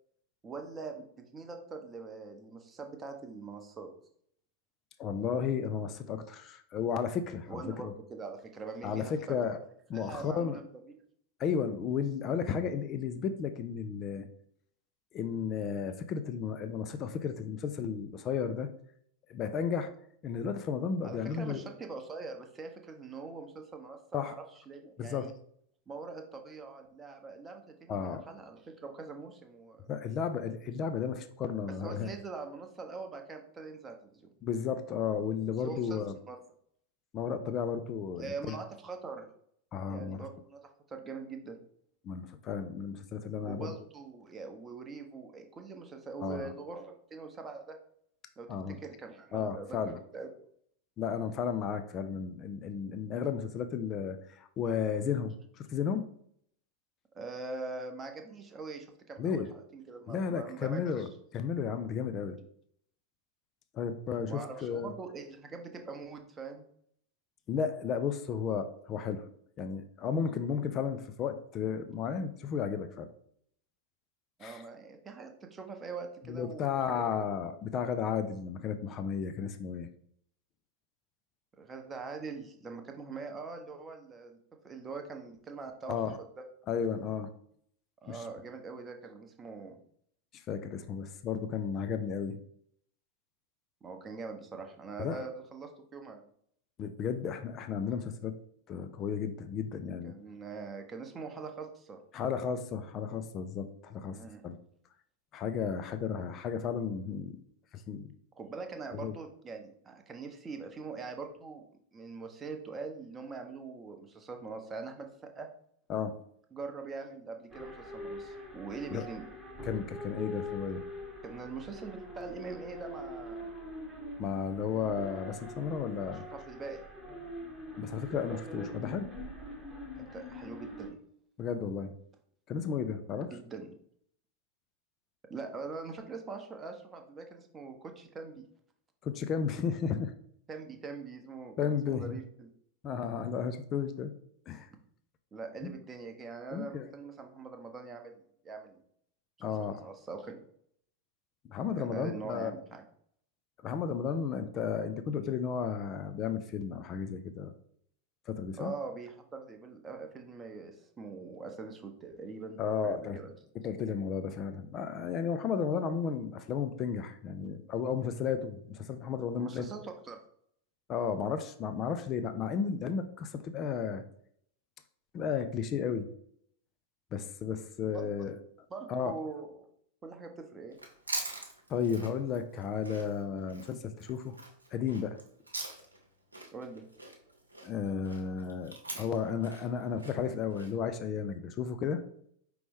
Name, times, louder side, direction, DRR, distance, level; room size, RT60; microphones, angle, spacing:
voice 1, 0.4-3.9 7.5-9.5 9.9-10.6 10.9-11.0 21.0-24.4 24.7-25.3 25.9-29.9 31.8-34.3 35.6-36.0 36.3-36.4 38.2-39.3 39.9-41.6 43.4-47.8 48.4-50.3 57.1-59.4 59.7-61.1 64.3-66.6 74.4-77.0 81.6-84.4 84.6-86.0 86.4-86.5 88.0-89.8 93.8-96.2 100.0-102.0 104.1-104.4 108.4-111.7 111.9-115.5 116.5-119.3 121.2-123.5 126.1-126.8 130.0-131.0 133.2-133.7 135.3-138.4 140.5-142.5 145.3-148.8 149.4-150.4 151.8-152.8 158.6-163.3 169.4-170.2 177.9-178.1 178.7-179.7 180.0-180.8 186.5-186.8, right 4 dB, 20° right, 4 dB, 0.7 m, -43 dB
voice 2, 5.0-7.9 8.8-9.6 9.9-10.6 11.4-14.3 15.1-18.7 19.3-19.9 20.2-21.6 24.1-24.3 25.0-25.3 27.9-28.2 29.9-32.1 34.4-36.1 37.1-38.6 39.7-40.3 42.0-43.7 46.2-46.5 48.5-48.8 49.3-49.9 51.0-56.1 59.2-59.5 60.1-62.4 63.7-64.9 67.5-69.2 69.6-73.1 74.4-74.6 76.3-79.9 85.8-86.2 86.7-87.3 88.1-88.2 90.3-92.4 95.0-95.3 96.8-98.4 98.7-100.1 102.1-104.2 104.4-104.6 105.3-107.4 107.7-108.1 108.9-109.1 115.9-116.2 118.9-119.1 119.6-120.8 124.2-126.3 127.8-129.1 131.4-131.9 132.5-133.4 139.0-140.1 141.6-142.2 142.8-144.1 144.5-144.7 145.6-145.8 146.5-146.9 149.4-149.8 151.4-152.5 153.6-157.5 158.3-158.7 162.6-163.2 163.6-169.6 170.9-174.0 175.1-176.1 177.1-178.4 178.9-179.1 181.7-184.4 184.7-185.2 187.6-192.0, left 7 dB, 30° left, 9 dB, 0.4 m, -33 dB
sound 1, 117.5-130.9, left 1 dB, ahead, 1.0 m, -43 dB
Chewing mastication, 180.7-186.1 186.3-190.7, right 2 dB, 80° right, 0.8 m, -43 dB
5.0 x 3.0 x 3.5 m, 0.65 s
figure-of-eight pair, 90°, 0 cm